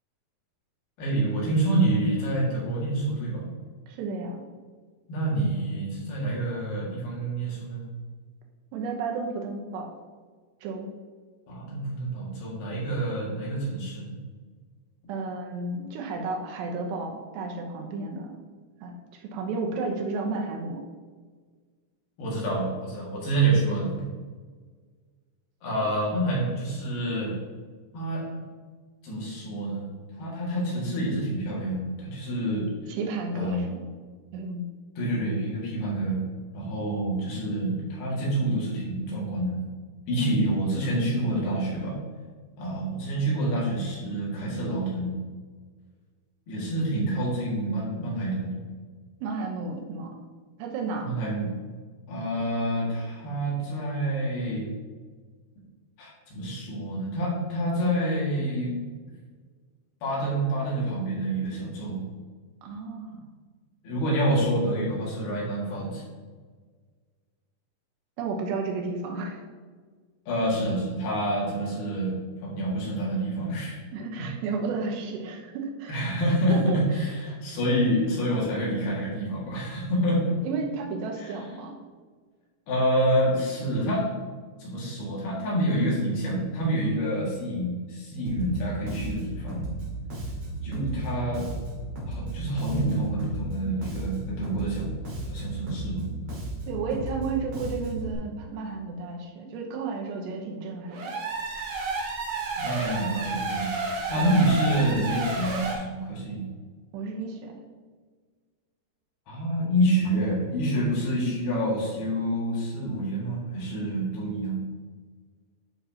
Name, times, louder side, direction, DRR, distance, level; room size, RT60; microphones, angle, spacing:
voice 1, 1.0-3.5 5.1-7.8 11.5-14.2 22.2-23.9 25.6-27.3 27.9-28.2 29.0-29.9 30.2-32.9 33.3-33.6 35.0-36.2 36.5-39.6 40.1-42.0 42.6-45.2 46.5-48.6 51.0-51.5 52.1-54.7 56.0-58.7 60.0-62.0 63.8-66.0 70.3-72.1 72.4-73.8 75.9-80.3 81.2-81.4 82.7-84.1 84.6-89.7 90.6-91.5 92.1-94.9 95.3-96.1 102.6-103.7 104.1-106.4 109.3-114.7, right 1 dB, 70° left, -5 dB, 3.9 m, -27 dB
voice 2, 4.0-4.4 8.7-9.9 10.6-10.9 15.1-18.4 18.8-18.9 19.2-20.8 25.8-25.9 32.9-33.8 34.3-34.7 49.2-50.1 50.6-51.1 62.6-63.2 68.2-69.4 73.9-76.0 76.5-76.8 77.3-77.4 80.4-81.8 90.7-91.0 96.7-101.1 104.2-104.3 106.9-107.5, right 4 dB, 85° right, 1 dB, 3.2 m, -32 dB
Bass guitar, 88.3-98.1, right 1 dB, 45° right, 2.7 m, -35 dB
sound 1, 100.9-105.8, right 3 dB, 65° right, 3.3 m, -31 dB
11.5 x 5.6 x 2.9 m, 1.5 s
omnidirectional pair, 4.8 m